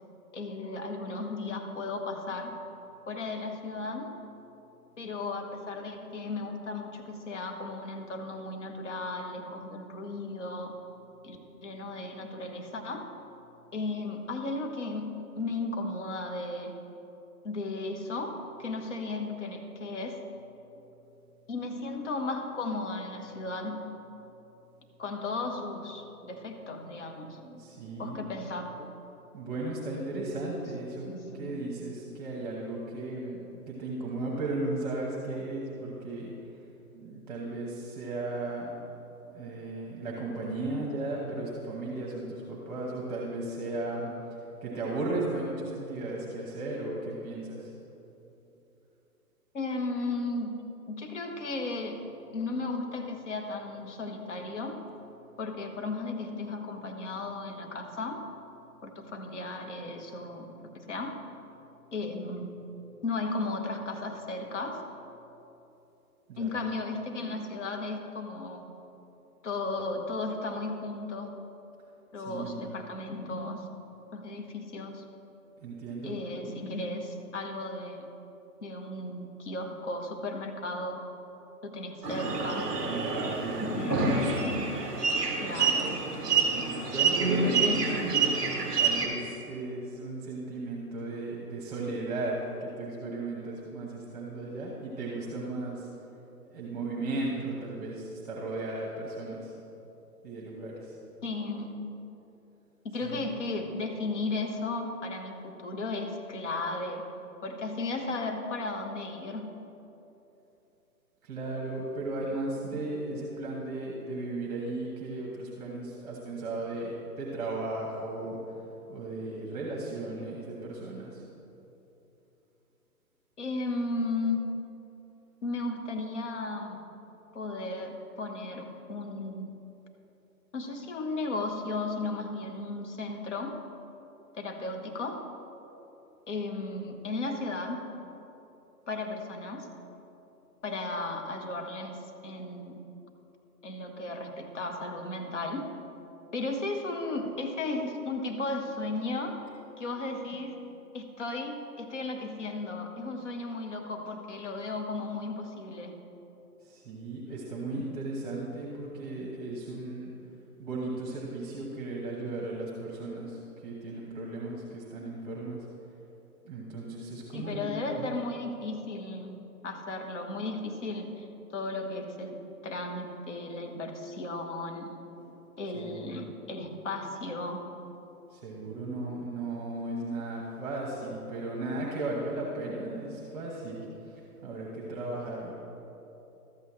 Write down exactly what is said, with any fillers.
eh, algunos días puedo pasar fuera de la ciudad, pero a pesar de que me gusta mucho que sea como un entorno muy natural, lejos del ruido, lleno de naturaleza, eh, hay algo que me incomoda de, de eso, que no sé bien qué, qué es, y me siento más cómoda en la ciudad, con todos sus defectos, digamos. ¿Vos qué Sí. pensás? Bueno, está interesante eso que dices, que hay algo que, que te incomoda, pero no sabes qué es, porque tal vez sea eh, la compañía ya, pero es tu familia, son tus papás, o tal vez sea que te aburres, no hay muchas actividades que hacer, o qué piensas. Em, yo creo que no me gusta que sea tan solitario, porque por más de que estés acompañado en la casa por tus familiares o lo que sea, em, no hay como otras casas cercas. En Ya. cambio, viste que en la ciudad es como todo, todo está muy junto, los Sí, departamentos, los edificios. entiendo. Eh, si querés algo de, de un kiosco o supermercado, lo tenés cerca. Claro. Bueno, yo creo que tal vez es un sentimiento de, de soledad que tú experimentas más estando allá y te gusta más el movimiento, tal vez estar rodeada de personas y de lugares. Sí. Y creo que, Sí, que definir eso para mi futuro es clave, porque así voy a saber para dónde ir. claro, pero además de ese plan de, de vivir allí, ¿qué otros planes has pensado de, de trabajo o de relaciones de personas? Em, Me gustaría poder poner un, no sé si un negocio, sino más bien un centro terapéutico em, en la ciudad para personas, para ayudarles en, en lo que respecta a salud mental. Pero ese es un, ese es un tipo de sueño que vos decís, estoy, estoy enloqueciendo. Es un sueño muy loco porque lo veo como muy imposible. Sí, está muy interesante porque es un bonito servicio querer ayudar a las personas que tienen problemas, que están enfermas. Entonces es Sí, como pero debe ser muy un... difícil hacerlo, muy difícil todo lo que es el trámite, la inversión, el, el Sí, espacio. seguro no, no es nada fácil, pero nada que valga la pena es fácil. Habrá que trabajar.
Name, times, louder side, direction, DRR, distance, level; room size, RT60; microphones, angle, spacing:
voice 1, 0.3-2.6 3.1-4.1 5.0-10.7 11.2-13.1 13.7-15.0 15.3-16.7 17.4-20.2 21.5-23.8 25.0-27.4 28.0-28.9 31.0-31.6 49.5-50.6 50.9-52.0 52.3-54.8 55.4-58.2 58.8-61.1 61.9-62.5 63.0-64.8 66.4-68.6 69.4-71.3 72.1-73.7 74.1-75.0 76.0-78.1 78.6-81.0 81.6-82.7 83.6-84.7 85.4-86.0 87.4-88.3 101.2-101.7 102.8-107.0 107.4-109.5 112.7-112.8 123.4-124.4 125.4-126.8 127.3-129.5 130.5-133.5 134.3-135.2 136.3-137.8 138.9-139.7 140.6-142.8 143.6-145.7 146.3-149.4 149.8-150.6 150.9-156.0 157.7-157.8 167.3-169.3 169.6-171.2 171.5-172.4 172.6-175.0 175.6-177.6, left 2 dB, 50° left, 4 dB, 1.1 m, -35 dB
voice 2, 27.3-28.2 29.3-31.1 31.3-36.3 36.9-38.7 39.3-47.7 66.3-66.5 72.2-72.6 75.6-76.2 82.7-84.1 86.5-88.3 88.8-95.9 96.4-99.5 100.2-100.9 103.0-103.2 111.2-118.4 118.9-121.2 156.6-160.1 160.6-165.6 166.4-168.1 175.1-175.3 175.7-176.2 178.3-185.5, right 2 dB, 25° right, -3 dB, 1.3 m, -36 dB
sound 1, 82.0-89.1, right 4 dB, 10° right, 0.8 m, -28 dB
13.0 x 8.2 x 3.1 m, 3.0 s
figure-of-eight pair, 140°, 46 cm